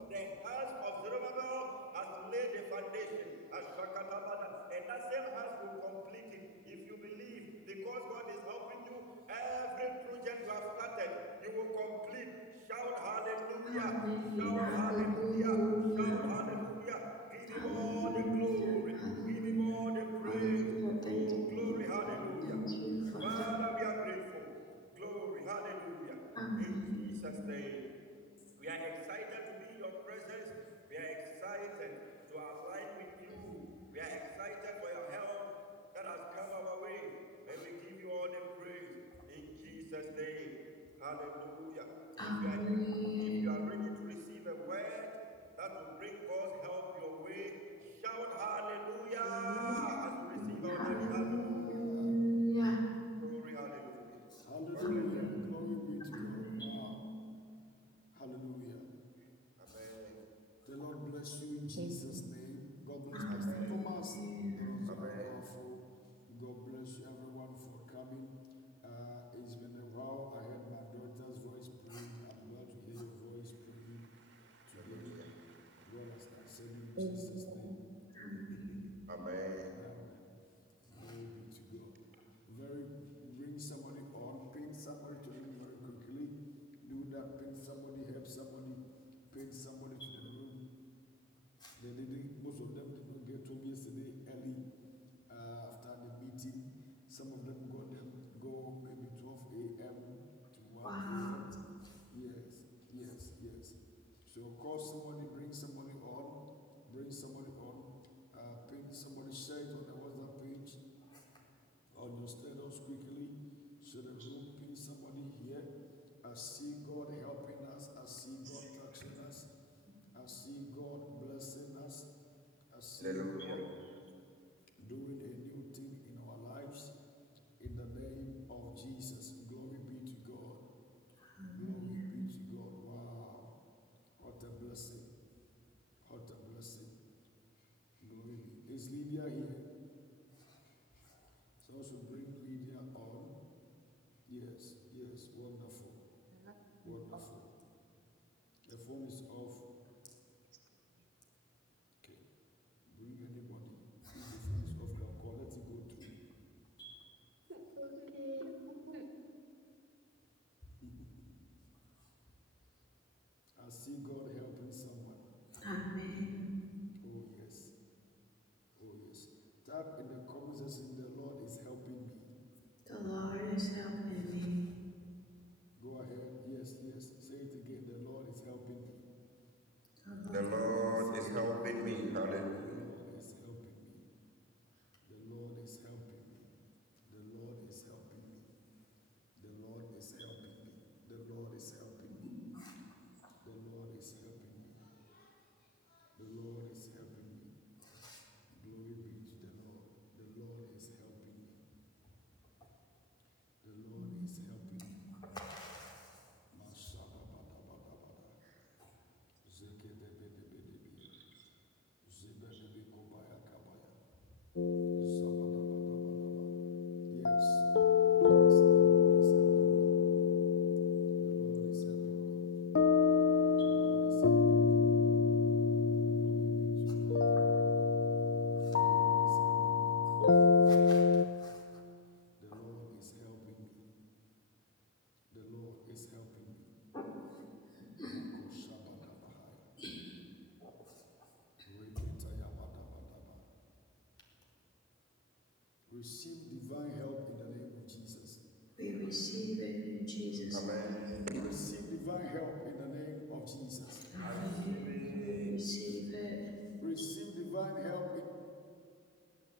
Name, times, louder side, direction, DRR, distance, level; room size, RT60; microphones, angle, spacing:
voice 1, 0.1-1.7 1.9-6.4 6.6-11.1 11.4-12.3 12.5-13.9 14.4-15.6 16.0-17.0 17.3-18.9 19.3-20.7 21.0-22.6 23.2-24.4 24.9-26.2 26.6-27.8 28.6-30.5 30.9-31.9 32.3-33.6 33.9-35.4 35.9-37.1 37.5-38.9 39.3-40.5 41.0-41.9 42.2-42.6 43.2-45.1 45.6-47.5 47.8-51.7 53.2-54.2 54.7-55.2 59.6-60.2 63.3-63.8 64.9-65.3 74.7-75.3 79.1-79.7 114.2-114.3 118.4-118.7 123.0-123.6 180.3-182.8 208.4-208.5 211.1-211.5 212.5-212.6 250.5-251.3 254.2-255.5, right 1 dB, 45° right, 2 dB, 4.9 m, -41 dB
voice 2, 13.7-16.2 17.5-19.8 20.2-21.3 21.6-21.8 22.4-23.5 26.3-27.2 33.3-33.4 37.5-37.6 42.2-43.6 50.3-52.8 54.3-54.4 54.8-55.5 56.1-56.9 59.7-60.0 63.1-64.7 71.9-72.1 78.1-78.8 80.9-81.2 91.6-91.7 100.8-101.4 101.8-101.9 111.1-111.2 119.8-119.9 131.2-132.1 140.5-140.6 154.0-154.7 156.8-157.0 165.5-166.4 172.9-174.6 180.0-180.6 181.2-181.9 182.3-182.4 192.2-192.7 197.8-198.2 203.9-204.4 204.8-205.0 205.2-206.1 223.6-223.7 228.6-228.8 230.4-231.0 231.4-231.6 232.5-232.6 236.9-237.1 238.0-238.2 239.8-240.2 240.6-240.7 248.8-251.2 254.1-256.5, equal, 25° left, -1 dB, 4.5 m, -39 dB
voice 3, 16.0-16.7 22.1-23.2 32.2-32.3 33.3-33.5 50.4-52.2 54.4-57.0 58.1-58.9 60.7-64.2 64.5-65.8 66.3-68.3 68.8-74.0 74.7-75.2 75.8-77.8 78.5-78.6 79.7-80.2 80.9-81.9 82.5-86.3 86.8-88.8 89.3-90.6 91.8-94.6 95.3-96.6 97.1-100.2 100.5-101.5 102.1-102.6 102.9-103.7 104.3-106.3 106.9-107.9 108.3-110.8 111.9-113.3 113.8-115.7 116.2-119.4 120.1-122.0 122.7-123.6 124.8-126.9 127.6-130.6 131.5-133.5 134.2-135.1 136.0-136.9 138.0-139.6 140.7-140.8 141.6-143.4 144.3-146.0 146.8-147.5 148.6-149.6 152.0-152.2 152.9-153.8 154.1-156.1 160.8-161.1 163.6-165.3 167.0-167.7 168.8-169.3 169.6-172.3 175.8-179.0 180.4-180.9 181.1-181.4 182.6-184.0 185.0-186.4 187.1-188.5 189.4-190.8 191.0-192.3 193.3-195.5 195.9-197.6 198.5-199.9 200.1-201.6 203.6-205.0 206.5-208.4 209.4-211.1 212.0-214.0 215.0-216.5 217.1-217.6 218.3-219.9 221.2-222.4 223.6-224.8 226.1-227.2 228.8-230.0 232.4-233.8 235.3-236.6 238.1-239.7 241.7-243.4 245.9-248.4 251.4-254.0 256.8-258.2, left 1 dB, 50° left, 2 dB, 2.7 m, -48 dB
voice 4, 49.2-50.2 52.1-52.2 61.8-62.3 73.9-76.0 76.5-76.6 77.0-77.8 78.1-78.3 146.3-146.5 146.8-147.3 157.5-159.0, right 1 dB, 70° right, 4 dB, 2.3 m, -46 dB
sound 1, 214.6-231.3, left 6 dB, 80° left, 0.6 m, -28 dB
23.5 x 16.5 x 8.9 m, 2.2 s
head